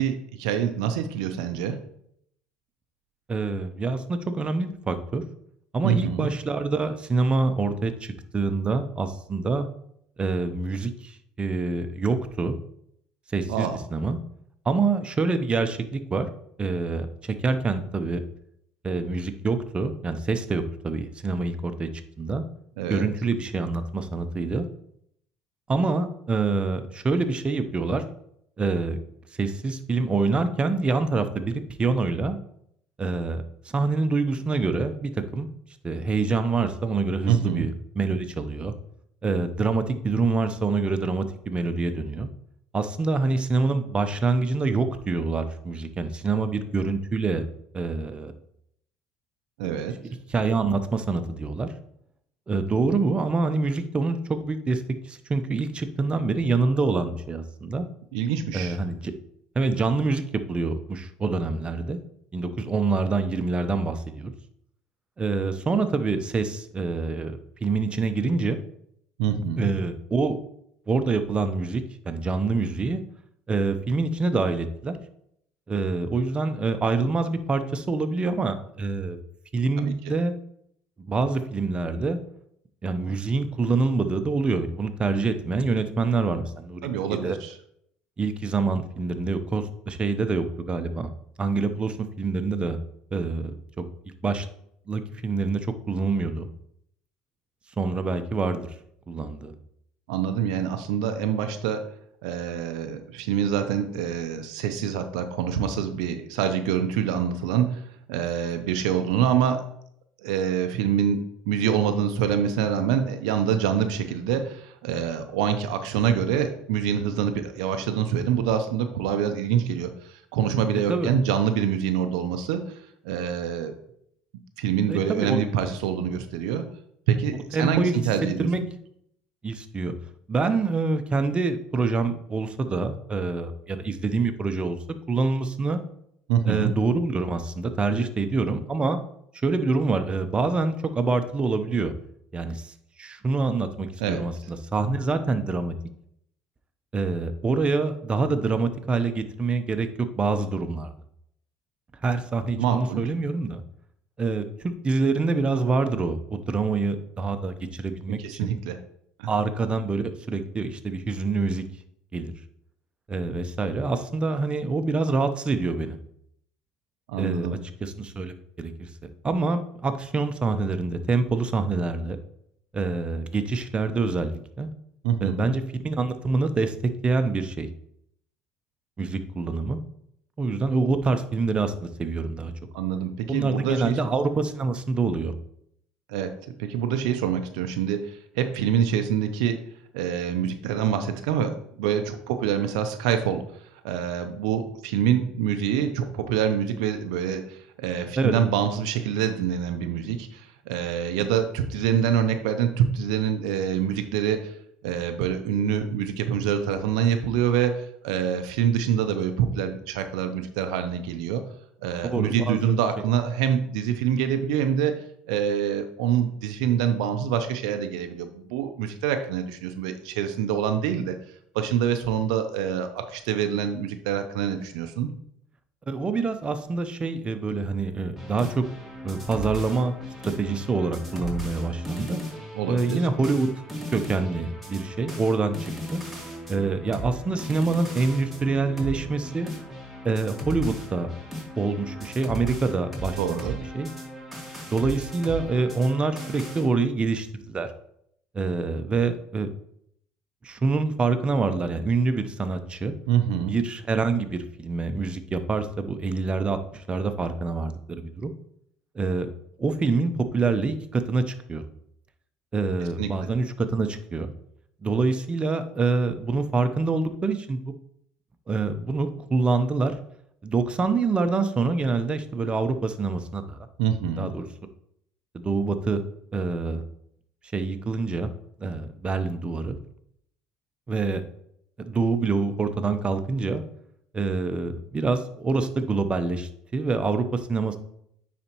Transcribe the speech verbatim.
hikâyeni nasıl etkiliyor sence? Eee, ya, aslında çok önemli bir faktör Hı ama ilk hı. başlarda sinema ortaya çıktığında aslında, eee, müzik, eee, yoktu. Sessizdi A! sinema ama şöyle bir gerçeklik var. Eee, çekerken tabii, eee, müzik yoktu. Yani ses de yoktu tabii sinema ilk ortaya çıktığında. Evet. Görüntülü bir şey anlatma sanatıydı. Ama, eee, şöyle bir şey yapıyorlar. Eee, sessiz film oynarken yan tarafta biri piyanoyla, eee, sahnenin duygusuna göre birtakım, işte, heyecan varsa ona göre Hı hızlı hı. bir melodi çalıyor. Eee, dramatik bir durum varsa ona göre dramatik bir melodiye dönüyor. Aslında, hani, sinemanın başlangıcında yok diyorlar müzik. Yani, sinema bir görüntüyle, eee, Evet. hikâye anlatma sanatı diyorlar. Eee, doğru bu ama, hani, müzik de onun çok büyük destekçisi. Çünkü ilk çıktığından beri yanında olan bir şey aslında. Eee, İlginçmiş. hani, c evet, canlı müzik yapılıyormuş o dönemlerde. bin dokuz yüz onlardan yirmilerden bahsediyoruz. Eee, sonra tabii ses, eee, filmin içine girince, Hı hı. eee, o orada yapılan müzik, yani canlı müziği, eee, filmin içine dâhil ettiler. Eee, o yüzden, eee, ayrılmaz bir parçası olabiliyor ama, eee, Tabii ki. filmde bazı filmlerde, yani, müziğin kullanılmadığı da oluyor. Bunu tercih etmeyen yönetmenler var mesela. Nuri Tabii, Bilge'de olabilir. İlk Zaman filmlerinde yok. Kos şeyde de yoktu galiba. Angelopoulos'un filmlerinde de, eee, çok ilk baştaki filmlerinde çok kullanılmıyordu. Sonra belki vardır kullandığı. Anladım. Yani, aslında en başta, eee, filmin zaten, eee, sessiz hatta konuşmasız bir sadece görüntüyle anlatılan, eee, bir şey olduğunu ama, eee, filmin müziği olmadığını söylenmesine rağmen, eee, yanında canlı bir şekilde, eee, o anki aksiyona göre müziğin hızlanıp ya yavaşladığını söyledin. Bu da aslında kulağa biraz ilginç geliyor. Konuşma bile E, tabii. yokken canlı bir müziğin orada olması, eee, filmin E, böyle tabii önemli bir o parçası olduğunu gösteriyor. o Peki sen tempoyu hangisini tercih ediyorsun? hissettirmek istiyor. Ben, eee, kendi projem olsa da, eee, ya da izlediğim bir proje olsa kullanılmasını, Hı hı. Eee, doğru buluyorum aslında, tercih de ediyorum ama şöyle bir durum var, eee, bazen çok abartılı olabiliyor. Yani s şunu anlatmak istiyorum Evet. aslında, sahne zaten dramatik. Eee, oraya daha da dramatik hâle getirmeye gerek yok bazı durumlarda. Her sahne için bunu Makul. söylemiyorum da. Eee, Türk dizilerinde biraz vardır o. O dramayı daha da geçirebilmek için Kesinlikle. arkadan böyle sürekli, işte, bir hüzünlü müzik gelir, eee, vesaire. Aslında, hani, o biraz rahatsız ediyor beni. Eee, Anladım. açıkçasını söylemek gerekirse. Ama aksiyon sahnelerinde, tempolu sahnelerde, eee, geçişlerde özellikle, Hı eee, hı. bence filmin anlatımını destekleyen bir şey müzik kullanımı. O yüzden o o tarz filmleri aslında seviyorum daha çok. Anladım. Peki Bunlar da burada şeyi genelde Avrupa sinemasında oluyor. Evet. Peki burada şeyi sormak istiyorum. Şimdi hep filmin içerisindeki, eee, müziklerden bahsettik ama böyle çok popüler mesela Skyfall. Eee, bu filmin müziği çok popüler müzik ve böyle, eee, Evet. filmden bağımsız bir şekilde dinlenen bir müzik. Eee, ya da Türk dizilerinden örnek verdin. Türk dizilerinin, eee, müzikleri, eee, böyle ünlü müzik yapımcıları tarafından yapılıyor ve, eee, film dışında da böyle popüler şarkılar, müzikler hâline geliyor. Eee, Doğru, müziği bazı duyduğunda şey aklına hem dizi, film gelebiliyor hem de, eee, onun dizi, filmden bağımsız başka şeyler de gelebiliyor. Bu müzikler hakkında ne düşünüyorsun? Böyle içerisinde olan değil de başında ve sonunda, eee, akışta verilen müzikler hakkında ne düşünüyorsun? Eee, o biraz aslında şey, eee, böyle, hani, eee, daha çok, eee, pazarlama stratejisi olarak kullanılmaya başlandı. Eee, yine Olabilir. Hollywood kökenli bir şey, oradan çıktı. Eee, ya, aslında sinemanın endüstriyelleşmesi, eee, Hollywood'da olmuş bir şey, Amerika'da başlamış bir Doğru. şey. Dolayısıyla, eee, onlar sürekli orayı geliştirdiler, eee, ve, eee, şunun farkına vardılar, yani, ünlü bir sanatçı Hı hı. bir herhangi bir filme müzik yaparsa bu ellilerde altmışlarda farkına vardıkları bir durum. Eee, o filmin popülerliği iki katına çıkıyor. Eee, bazen Kesinlikle. üç katına çıkıyor. Dolayısıyla, eee, bunun farkında oldukları için bu eee, bunu kullandılar. doksanlı yıllardan sonra genelde, işte, böyle Avrupa sinemasına da, Hı hı. daha doğrusu Doğu Batı, eee, şey yıkılınca, eee, Berlin Duvarı ve Doğu bloğu ortadan kalkınca, eee, biraz orası da globalleşti ve Avrupa sineması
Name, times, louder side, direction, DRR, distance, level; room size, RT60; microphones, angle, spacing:
voice 1, 0.0-1.8 5.8-6.3 13.5-13.8 22.8-23.1 37.3-37.7 49.6-49.9 58.1-58.8 69.2-69.7 79.8-79.9 86.8-87.6 100.1-101.8 102.2-107.8 108.1-109.6 110.2-122.8 123.0-123.7 124.6-126.7 127.1-128.5 136.3-136.7 144.0-144.2 152.6-153.1 158.2-158.8 159.2-159.3 167.1-167.6 175.0-175.5 182.7-184.0 186.1-186.3 186.6-189.6 189.9-193.4 193.8-204.6 204.8-211.4 211.8-221.2 221.5-225.1 232.5-233.1 243.2-243.6 253.1-253.5 263.0-263.1 273.8-274.3, right 9 dB, 85° right, 8 dB, 0.5 m, -25 dB
voice 2, 3.3-5.2 5.7-9.7 10.2-12.6 13.3-14.2 14.7-16.3 16.6-18.2 18.8-21.9 22.2-22.4 22.9-24.7 25.7-28.0 28.6-29.0 29.4-32.4 33.0-33.4 33.7-35.5 35.8-38.7 39.2-42.3 42.7-47.4 47.7-48.3 50.3-51.7 52.5-57.9 58.5-59.1 59.5-62.0 62.3-64.3 65.2-68.6 69.6-70.4 70.9-73.0 73.5-75.0 75.7-79.2 79.5-80.3 81.1-82.2 82.8-87.4 88.2-91.1 91.4-92.8 93.1-93.8 94.2-94.5 94.9-96.5 97.8-98.7 99.1-99.5 120.9-121.1 124.9-125.4 127.5-128.0 128.4-128.6 129.4-129.9 130.3-134.8 135.1-135.8 136.4-139.0 139.4-141.9 142.3-145.7 146.9-150.9 152.0-153.6 154.2-158.5 159.3-161.6 162.1-162.3 163.1-166.0 167.2-167.5 167.8-168.7 169.2-172.2 172.7-174.7 175.2-177.7 179.0-179.8 180.4-182.5 183.3-185.3 198.1-198.3 212.1-212.7 225.9-228.6 229.0-229.9 230.2-232.2 232.7-233.5 233.9-236.0 236.5-239.5 240.0-241.1 241.6-243.4 243.7-243.9 244.7-247.7 248.3-249.5 250.4-253.0 253.5-258.3 258.9-259.3 259.6-261.6 262.5-264.3 264.8-267.6 268.5-269.9 270.4-273.6 274.2-274.5 275.3-276.0 276.3-276.8 277.5-278.3 278.6-279.8 280.9-281.2 281.8-283.6 284.1-287.8, right 3 dB, 30° right, 9 dB, 0.8 m, -26 dB
sound 1, 228.2-246.7, right 1 dB, ahead, 2.0 m, -37 dB
9.5 x 4.2 x 3.0 m, 0.70 s
supercardioid pair, 85°, 4 cm